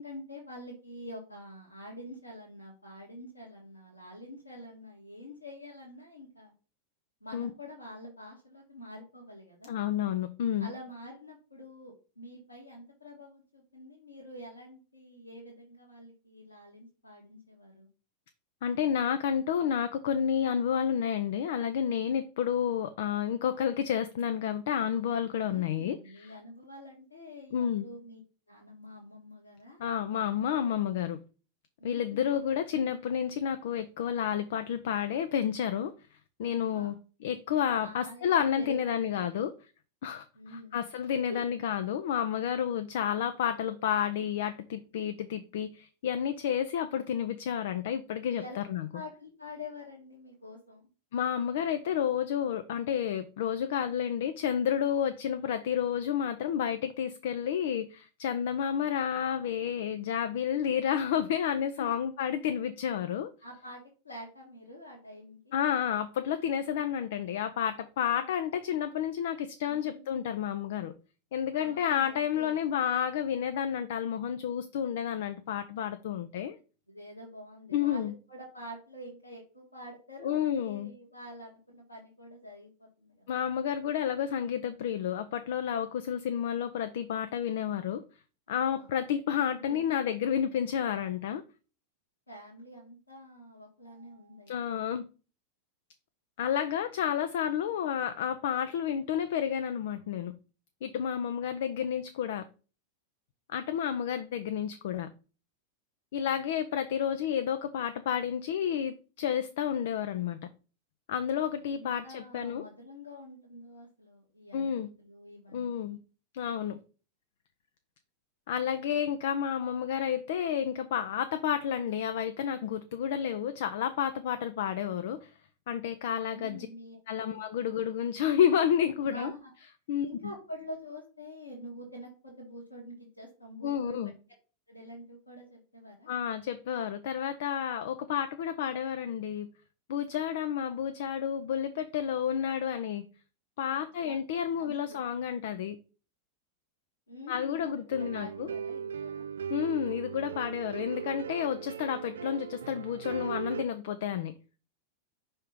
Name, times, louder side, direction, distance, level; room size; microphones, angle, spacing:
voice 1, 0.0-6.5 7.2-9.7 10.6-17.9 25.4-28.2 28.5-29.8 31.8-32.3 36.5-37.0 37.8-39.4 40.3-40.8 41.1-41.4 48.3-48.6 48.9-50.9 61.5-62.0 63.4-65.6 69.7-70.1 71.5-72.7 76.9-83.3 88.5-88.9 89.5-89.9 92.3-94.7 111.6-116.0 126.3-127.4 129.0-129.5 130.0-134.0 134.7-136.1 143.8-144.2 144.5-145.0 147.1-149.3, left 1 dB, 80° left, 1.6 m, -47 dB
voice 2, 9.7-10.7 18.6-26.3 27.5-27.9 29.8-31.2 31.8-35.9 36.4-37.0 37.2-39.5 40.0-48.9 51.1-63.3 65.5-70.9 71.3-76.6 77.7-78.1 80.2-80.9 83.3-88.0 88.5-91.4 94.5-95.1 96.4-100.3 100.8-102.5 103.5-105.1 106.1-110.4 111.1-112.6 114.5-114.9 115.5-116.0 116.3-116.8 118.5-125.3 125.7-126.6 127.1-129.3 129.9-130.1 133.6-134.1 136.1-139.5 139.9-143.0 143.6-145.8 147.3-148.5 149.5-154.3, left 9 dB, 55° left, 0.5 m, -30 dB
sound 1, 147.9-153.6, right 7 dB, 65° right, 0.3 m, -38 dB
5.4 x 3.5 x 5.4 m
figure-of-eight pair, 90°, 0 cm